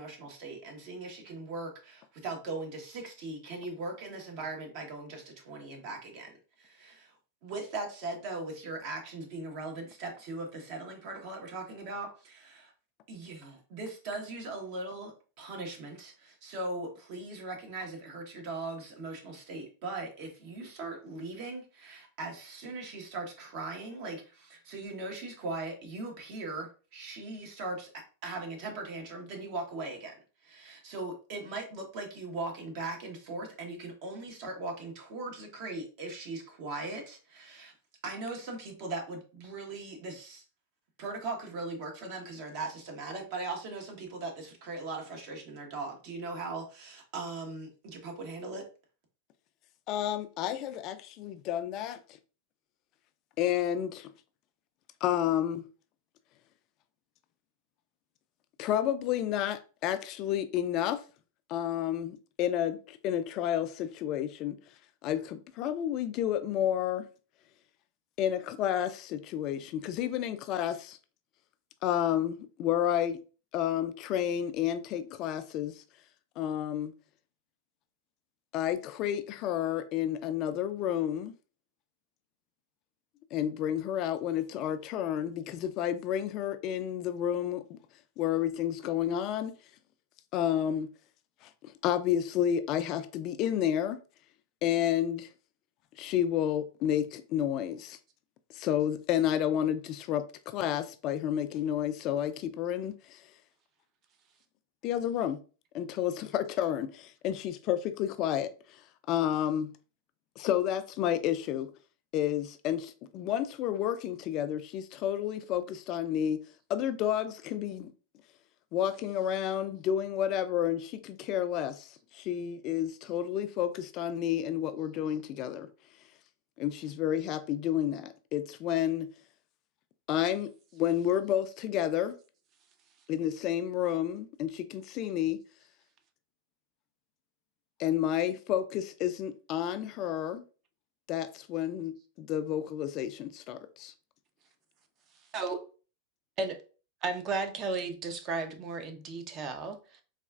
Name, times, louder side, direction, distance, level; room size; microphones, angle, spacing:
voice 1, 0.0-7.1 7.4-12.7 13.1-30.2 30.4-37.7 38.0-40.4 41.0-48.7, right 2 dB, 55° right, 1.1 m, -39 dB
voice 2, 49.9-52.0 53.4-54.1 55.0-55.7 58.6-61.0 61.5-64.6 65.0-67.1 68.2-71.0 71.8-73.2 73.5-75.8 76.4-76.9 78.5-81.3 83.3-87.8 88.2-89.5 90.3-90.9 91.4-94.0 94.6-95.3 96.0-98.0 98.5-103.2 104.8-105.4 105.7-108.8 109.1-109.7 110.4-111.7 112.1-116.4 116.7-117.9 118.7-125.7 126.6-129.1 130.1-132.2 133.1-135.4 137.8-140.4 141.1-143.9, left 10 dB, 45° left, 0.3 m, -30 dB
voice 3, 145.3-145.7 146.4-146.6 147.0-150.0, right 3 dB, 35° right, 0.6 m, -34 dB
4.0 x 2.4 x 2.3 m
hypercardioid pair, 115°, 0 cm